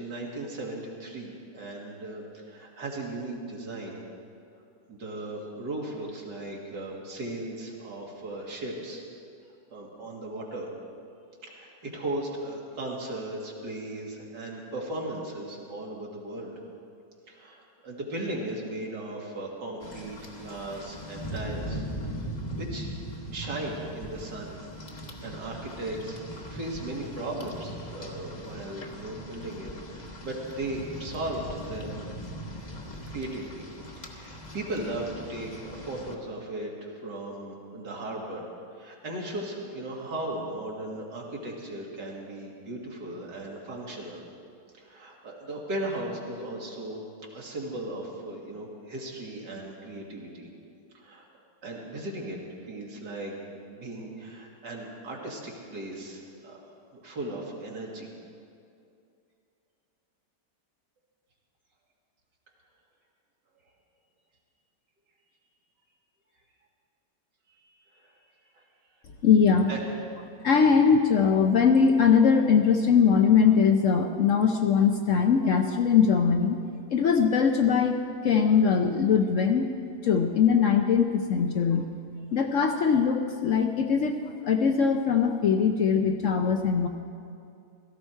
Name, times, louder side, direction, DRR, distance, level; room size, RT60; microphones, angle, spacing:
voice 1, 0.0-4.0 4.9-9.0 9.7-10.7 11.4-16.5 17.3-21.9 22.6-22.9 23.3-24.6 25.0-26.2 26.5-32.1 32.6-33.6 33.9-44.2 44.8-47.0 47.3-50.5 50.9-51.2 51.6-52.4 52.7-56.6 56.9-58.1 67.5-68.6 69.7-69.8, right 1 dB, 80° right, -2 dB, 2.6 m, -37 dB
Rain, 19.8-36.1, equal, 30° left, 1.1 m, -40 dB
voice 2, 69.2-69.7 70.4-76.6 76.9-79.7 80.0-81.9 82.3-86.9, left 6 dB, 60° left, 4 dB, 0.8 m, -21 dB
16.5 x 14.0 x 4.5 m, 2.5 s
omnidirectional pair, 1.8 m